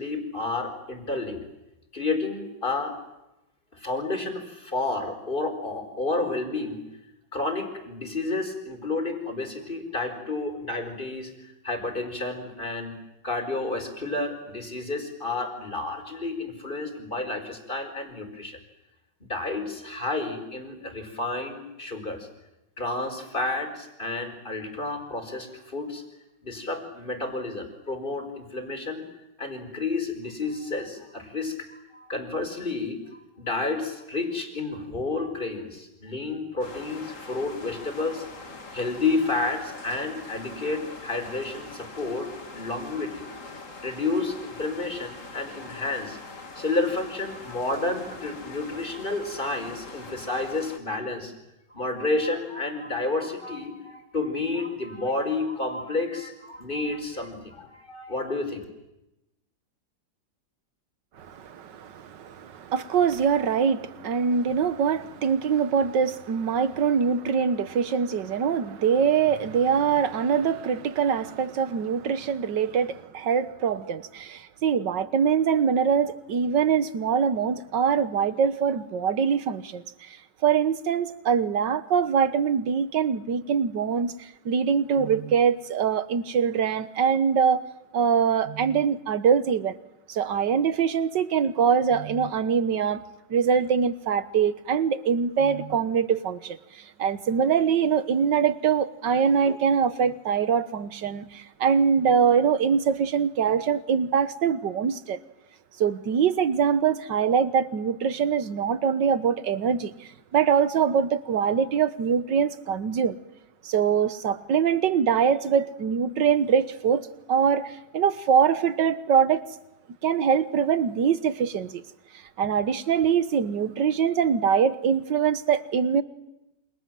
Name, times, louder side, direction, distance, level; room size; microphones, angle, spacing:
voice 1, 0.0-1.4 1.9-3.0 3.7-6.8 7.3-13.0 13.2-18.6 19.2-22.3 22.8-26.0 26.4-29.0 29.4-33.0 33.4-38.3 38.7-42.3 42.5-51.3 51.7-58.6, left 3 dB, 25° left, 5.0 m, -30 dB
sound 1, 36.6-50.8, left 3 dB, 45° left, 2.9 m, -43 dB
voice 2, 61.2-80.2 80.4-87.6 87.9-89.8 90.1-93.0 93.3-105.2 105.8-113.2 113.6-119.4 120.0-121.8 122.4-126.0, right 7 dB, 75° right, 1.9 m, -23 dB
29.0 x 27.0 x 7.7 m
omnidirectional pair, 2.0 m